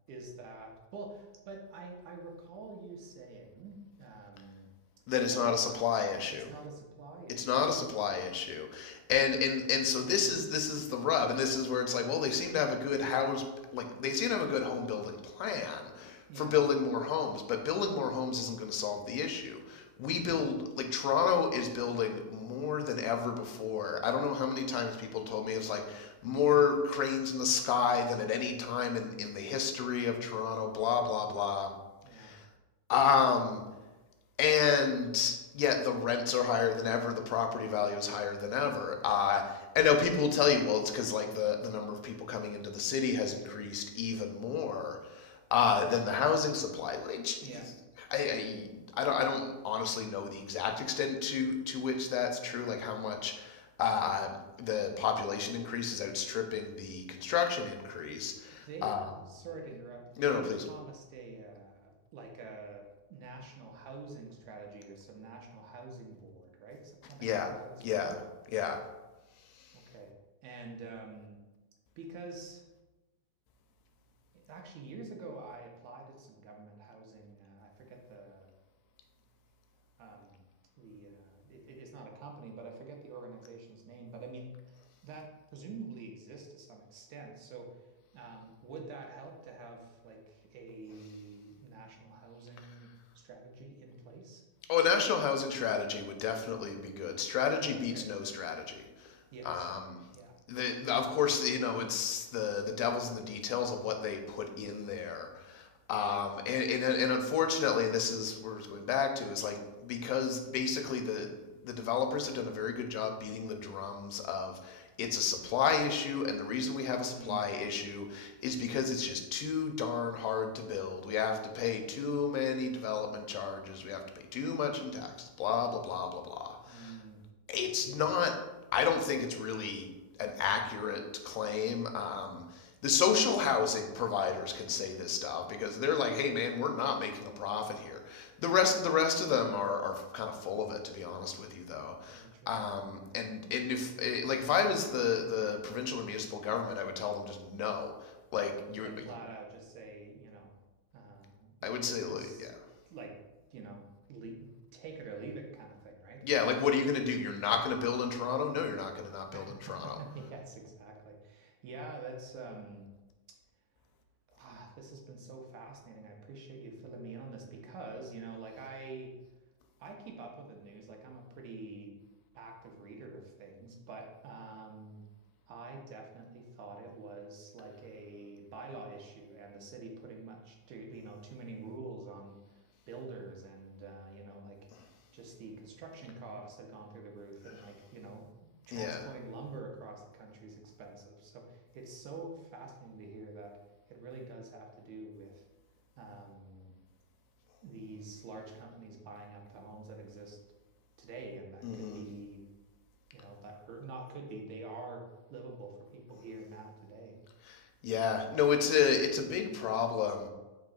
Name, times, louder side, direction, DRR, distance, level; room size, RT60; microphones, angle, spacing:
voice 1, 0.1-4.7 5.2-5.8 6.3-7.9 16.3-16.5 20.1-20.5 31.3-31.8 32.0-32.3 47.4-47.7 58.5-62.8 63.1-68.2 69.7-70.1 70.4-71.4 72.0-72.7 74.3-78.5 80.0-80.4 80.8-94.4 97.7-98.1 99.3-99.8 100.1-100.3 116.9-117.5 126.6-127.2 127.8-128.1 142.1-143.2 148.8-150.6 150.9-152.5 152.9-153.1 153.5-156.2 159.3-162.9 164.3-169.1 169.8-171.9 172.3-175.0 175.5-184.8 185.1-193.5 193.9-195.4 196.0-196.7 197.6-200.4 201.0-202.4 203.1-205.0 205.3-207.2, right 3 dB, 80° right, 2 dB, 1.8 m, -47 dB
voice 2, 5.1-6.5 7.3-13.4 13.7-31.7 32.1-32.5 32.9-33.6 34.4-47.4 48.1-59.1 60.2-60.6 67.2-67.5 67.8-68.1 68.5-68.8 69.6-69.7 94.7-99.2 99.5-100.0 100.5-111.3 111.6-124.0 124.3-127.0 127.5-128.4 128.7-129.9 130.2-148.9 151.6-152.5 156.2-160.0 188.7-189.0 201.6-202.0 207.5-210.3, left 7 dB, 90° left, 5 dB, 2.0 m, -31 dB
4.8 x 3.7 x 2.4 m, 1.1 s
omnidirectional pair, 3.4 m